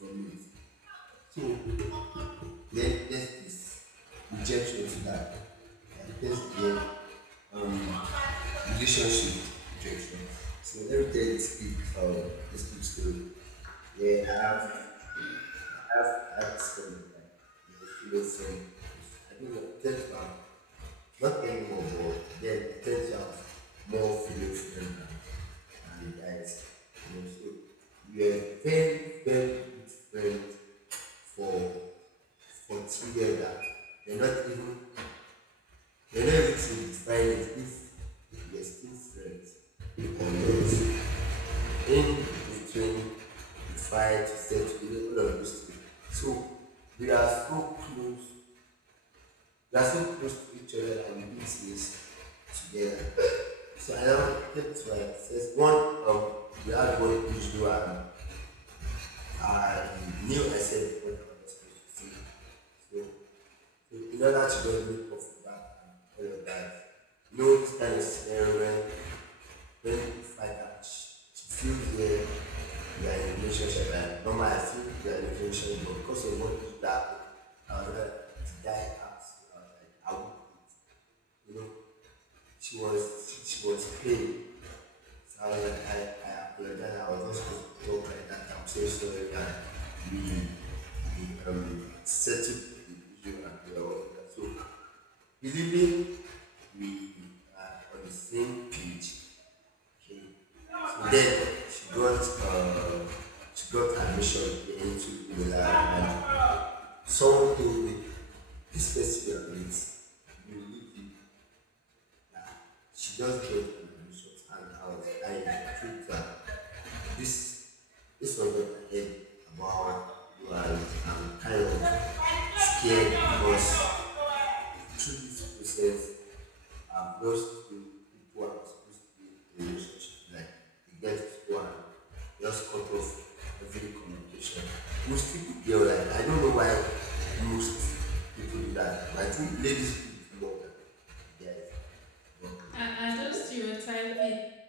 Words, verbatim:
So then there's this rejection to that. And there's the um, relationship rejection. So let me tell you this quick, uh, this quick story. Yeah, I have, I have, I have this friend, like, you know, female friend. I don't know, tend to have, not anymore, but then I tend to have more female friends than the guys. You know, so we are very, very good friends for for two years that they're not even they're not even to define it if we're still friends or not. In between the fight, set all of those things. So we are so close, we are so close to each other and we do things together. So I now get to like says one um we had one issue and I knew I said what I was supposed to say. So, so in order to get rid of that and all of that, you know this kind of scenario when when you fight that she feels the you are in a relationship and normal I feel you are in a relationship but because of what you that I was like the guy asked I was like I would you know she was she, she was playing. So I was like I, I apologize I was not supposed to talk like that I'm so sorry and we we um settled the issue and we are all that. So believing we are on the same page. Okay. So then she got uh she got admission into the lab and someone told me this festival place you live in that she just got an admission and I was I told her this this was what I heard about you and I'm kind of scared because through this process I've lost to people I'm supposed to be in a relationship like you get to one just cut off every communication. Most people feel like I don't know why most people do that. But I think ladies do more than guys. I, I just stereotype it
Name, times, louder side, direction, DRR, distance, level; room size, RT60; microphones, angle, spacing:
voice 1, 0.0-0.3 0.9-1.0 1.4-3.8 4.1-7.2 7.5-13.6 13.9-14.6 15.0-15.1 15.5-16.5 17.1-17.2 17.7-19.0 19.3-20.3 20.8-20.9 21.2-27.5 28.0-29.8 30.1-30.4 30.9-31.0 31.4-31.8 32.7-33.7 34.1-35.1 36.1-37.7 38.0-38.1 38.3-39.4 39.8-46.4 47.0-48.2 49.7-61.1 61.4-62.5 62.9-63.1 63.9-65.6 66.2-66.7 67.3-69.6 69.8-71.1 71.5-77.2 77.7-79.1 79.5-79.7 80.0-80.2 81.5-81.7 82.6-84.3 84.6-84.8 85.4-94.7 95.4-96.4 96.7-97.3 97.5-99.2 100.1-100.3 100.6-106.7 107.1-108.4 108.7-109.9 110.5-111.1 112.3-112.5 113.0-114.1 114.5-117.5 118.2-119.1 119.5-126.1 126.7-127.4 127.7-127.9 128.3-128.6 129.2-130.5 131.0-131.2 131.5-131.8 132.1-140.7 141.4-141.8 142.4-142.5 143.3-143.4 144.2-144.3, right 3 dB, 55° right, 2 dB, 0.4 m, -31 dB
voice 2, 13.6-14.0 14.5-14.8 15.1-15.9 16.6-16.7 142.6-144.3, left 1 dB, 45° left, -3 dB, 0.5 m, -37 dB
Crying sobbing / Screech, 14.2-14.8 15.1-16.6 17.4-18.1, equal, 90° left, 0.6 m, -41 dB
3.4 x 2.2 x 3.1 m, 1.1 s
head